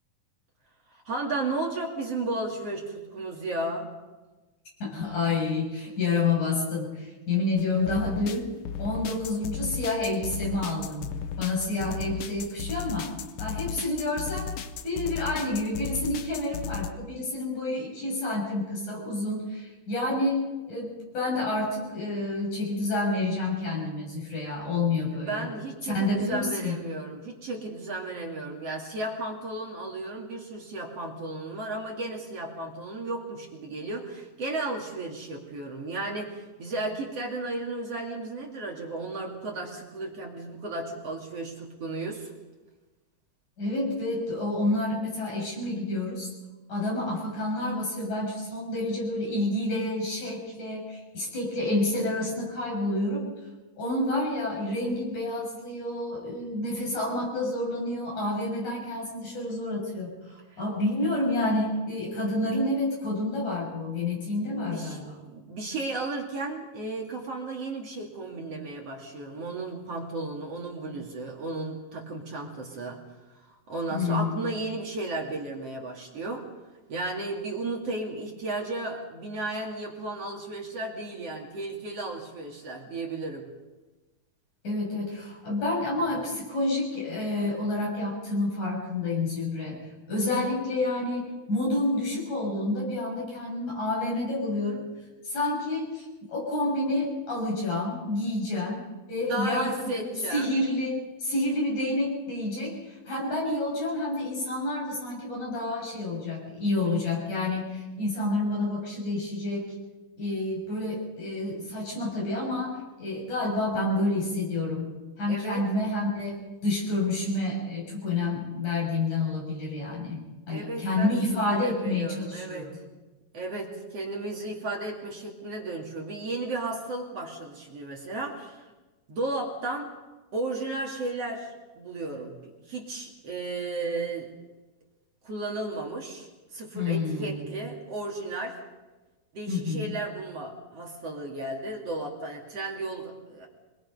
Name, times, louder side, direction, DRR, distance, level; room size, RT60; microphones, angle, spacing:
voice 1, 0.9-3.9 25.1-42.3 60.5-60.6 64.5-65.0 65.3-73.0 73.5-76.4 76.9-83.5 99.2-100.5 115.3-115.6 120.5-121.2 121.5-122.7 123.3-128.7 129.1-129.9 130.3-132.4 132.7-134.3 135.2-138.6 139.3-143.5, right 2 dB, 50° right, -1 dB, 3.1 m, -34 dB
voice 2, 4.8-8.5 8.8-14.5 14.8-20.4 20.7-25.5 25.9-26.8 43.6-46.3 46.7-53.3 53.8-60.2 60.6-65.1 73.9-74.3 84.6-94.9 95.2-109.7 110.2-114.9 115.2-122.7 136.7-137.5 139.5-139.9, left 2 dB, 60° left, -2 dB, 8.4 m, -29 dB
sound 1, 7.6-16.9, left 7 dB, 85° left, 1.2 m, -35 dB
25.5 x 21.5 x 5.4 m, 1.2 s
omnidirectional pair, 3.8 m